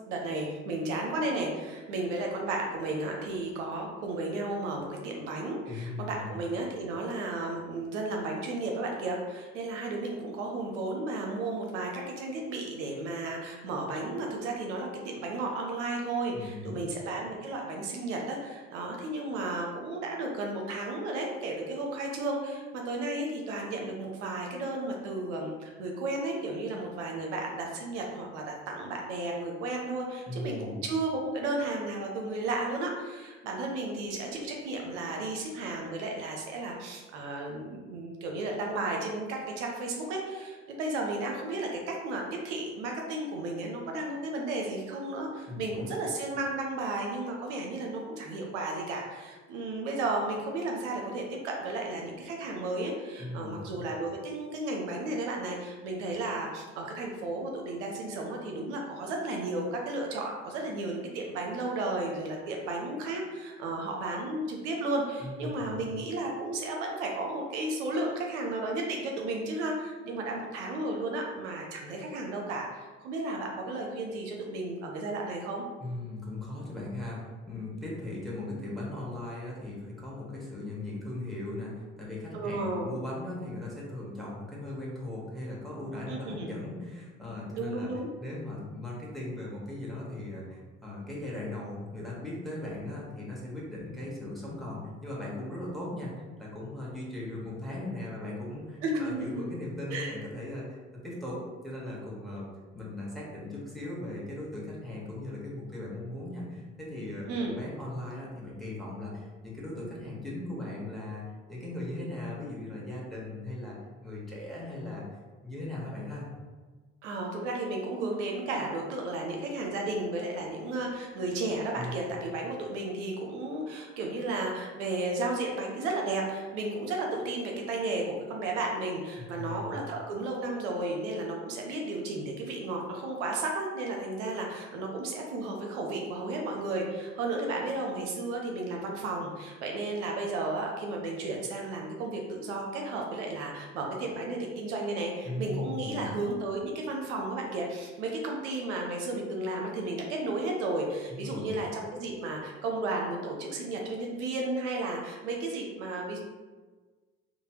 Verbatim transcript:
Đợt này mình chán quá đây này, mình với lại con bạn của mình á, thì có cùng với nhau mở một cái tiệm bánh. Con bạn của mình á, thì nó là, ừm, dân làm bánh chuyên nghiệp các bạn kìa, nên là hai đứa mình cũng có hùn vốn và mua một vài các cái trang thiết bị để mà mở bánh. Mà thực ra thì nó là cái tiệm bánh ngọt online thôi, tụi mình sẽ bán những cái loại bánh sinh nhật á. Đó, thế nhưng mà cũng đã được gần một tháng rồi đấy, kể từ cái hôm khai trương, mà tới nay ấy thì toàn nhận được một vài cái đơn mà từ, ờm, người quen ấy, kiểu như là, một vài người bạn đặt sinh nhật hoặc là đặt tặng bạn bè, người quen thôi, chứ mình cũng chưa có một cái đơn hàng nào là từ người lạ luôn á. Bản thân mình thì sẽ chịu trách nhiệm là đi ship hàng với lại là sẽ là, ờ, ừm, kiểu như là, đăng bài trên các cái trang Facebook ấy. Thế bây giờ mình đang không biết là cái cách mà tiếp thị marketing của mình ấy nó có đang có cái vấn đề gì không nữa. Mình cũng rất là siêng năng đăng bài nhưng mà có vẻ như là nó cũng chẳng hiệu quả gì cả. Ừm, bây giờ mình không biết làm sao để có thể tiếp cận với lại là những cái khách hàng mới ấy. Ờ, mặc dù là đối với cái cái ngành bánh này đấy bạn này, mình thấy là ở cái thành phố mà tụi mình đang sinh sống á, thì đúng là có rất là nhiều các cái lựa chọn, có rất là nhiều những cái tiệm bánh lâu đời rồi là tiệm bánh khác, ờ, họ bán trực tiếp luôn. Nhưng mà mình nghĩ là cũng sẽ vẫn phải có một cái số lượng khách hàng nào đó nhất định cho tụi mình chứ ha. Nhưng mà đã một tháng rồi luôn á, mà chẳng thấy khách hàng đâu cả. Không biết là bạn có cái lời khuyên gì cho tụi mình ở cái giai đoạn này không? Ừm, cũng khó cho bạn ha. Ừm, tiếp thị cho một cái tiệm bánh online á, thì phải có một cái sự nhận diện thương hiệu nè, tại vì khách Ờ. hàng mua bánh á, thì người ta sẽ thường chọn một cái nơi quen thuộc hay là có ưu đãi nào đó hấp Ừm, dẫn. Ờ, cho nên đúng, đúng, là đúng. nếu mà marketing về một cái gì đó thì, ờ, ờ, cái giai đoạn đầu người ta biết tới bạn á, thì nó sẽ quyết định cái sự sống còn. Nhưng mà bạn cũng rất là tốt nha, là cũng, ơ, duy trì được một tháng rồi nè, và bạn cũng, ờ, giữ vững cái niềm tin để bạn có thể, ơ, ơ, tiếp tục. Cho nên là cùng, ờ, mình, à, xác định chút xíu về cái đối tượng khách hàng cũng như là cái mục tiêu bạn mong muốn nha. Thế thì, ờ, bạn Ừm. bán online á, thì bạn kỳ vọng là những cái đối tượng khách hàng chính của bạn là những cái người như thế nào? Ví dụ như là gia đình hay là người trẻ hay là như thế nào hả bạn ha? Ờ, thực ra thì mình cũng hướng đến cả đối tượng là những khách hàng gia đình với lại là những, ơ, người trẻ đó bạn kìa. Tại vì bánh của tụi mình thì cũng, kiểu như là, về giao diện bánh thì rất là đẹp. Mình cũng rất là tự tin về cái tay nghề của cái con bé bạn mình và nó cũng là thợ cứng lâu năm rồi, nên là nó cũng sẽ biết điều chỉnh để cái vị ngọt nó không quá sắc á, nên là thành ra là nó cũng sẽ phù hợp với khẩu vị của hầu hết mọi người. Hơn nữa thì bạn biết không, ngày xưa á thì mình làm văn phòng, vậy nên là bây giờ á, khi mà mình chuyển sang làm cái công việc tự do kết hợp với lại là mở cái tiệm bánh này để kinh doanh đây này, mình cũng nghĩ là hướng tới những cái văn phòng các bạn kìa. Mấy cái công ty mà ngày xưa mình từng làm á thì mình đã kết nối hết rồi. Ví dụ như là trong cái dịp mà công đoàn muốn tổ chức sinh nhật cho nhân viên hay là mấy cái dịp mà ví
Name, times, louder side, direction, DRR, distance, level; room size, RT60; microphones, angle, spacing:
voice 1, 0.1-75.6 82.3-82.9 86.1-86.5 87.5-88.1 98.8-99.4 99.9-100.1 107.3-107.6 117.0-156.2, right 2 dB, 70° right, 0 dB, 0.5 m, -33 dB
voice 2, 5.7-6.3 16.3-16.8 30.3-30.8 45.5-45.9 53.2-53.6 65.2-65.8 75.8-87.9 88.2-96.1 96.4-101.4 101.6-102.5 102.7-111.2 111.5-113.7 114.0-115.0 115.4-116.3 121.8-122.2 129.3-129.7 145.2-146.1 151.1-151.6, left 2 dB, ahead, -5 dB, 1.1 m, -38 dB
3.1 x 2.1 x 2.8 m, 1.3 s
figure-of-eight pair, 50°, 36 cm